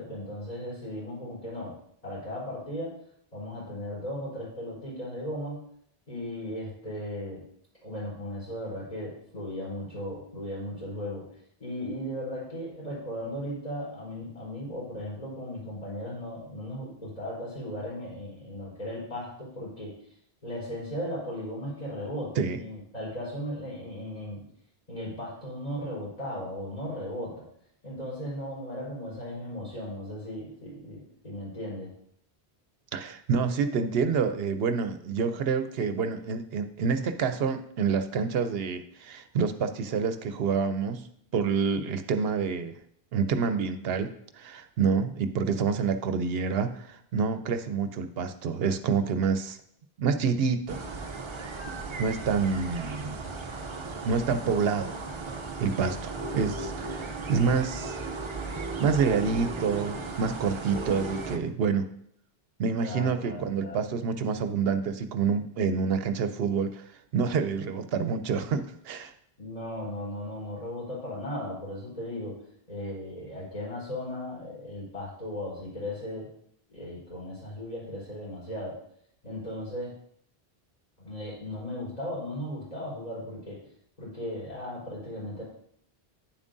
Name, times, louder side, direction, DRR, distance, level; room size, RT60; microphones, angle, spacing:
voice 1, 0.0-1.8 2.0-3.0 3.3-5.6 6.1-7.5 7.8-19.9 20.4-24.4 24.9-27.5 27.8-31.9 62.8-63.9 69.4-76.3 76.7-78.8 79.2-80.0 81.0-83.7 84.0-85.4, left 1 dB, 40° left, -6 dB, 4.0 m, -37 dB
voice 2, 32.9-41.1 41.3-42.7 43.1-49.6 50.0-50.8 52.0-53.2 54.0-54.9 55.6-58.0 58.8-61.9 62.6-69.1, right 5 dB, 75° right, 9 dB, 0.8 m, -27 dB
sound 1, 50.7-61.4, right 3 dB, 35° right, 0.6 m, -36 dB
9.6 x 7.2 x 2.6 m, 0.68 s
omnidirectional pair, 1.1 m